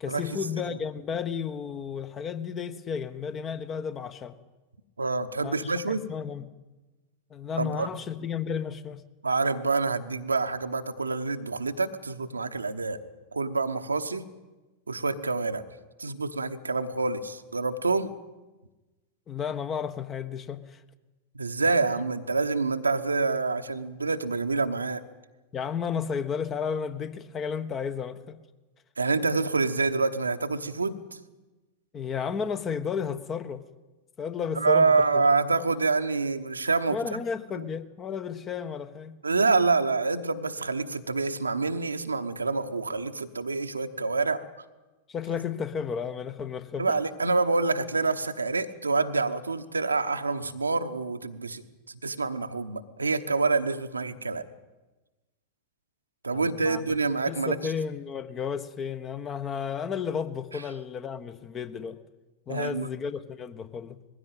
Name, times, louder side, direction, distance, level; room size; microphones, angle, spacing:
voice 1, 0.0-4.4 5.4-5.6 6.1-6.5 7.3-9.0 19.3-20.8 25.5-28.4 31.9-33.6 34.2-35.3 36.9-39.2 45.1-46.9 56.3-56.8 57.3-62.0 62.5-64.0, left 7 dB, 25° left, 1.2 m, -33 dB
voice 2, 5.0-6.0 7.6-7.9 9.2-13.0 13.3-14.2 14.9-15.6 16.0-18.1 21.3-25.0 29.0-31.0 34.6-37.2 37.5-37.7 39.2-44.4 46.8-51.6 52.0-54.4 56.2-57.7 62.5-62.9, right 3 dB, 80° right, 1.1 m, -27 dB
21.0 x 16.0 x 9.1 m
figure-of-eight pair, 90°, 0 cm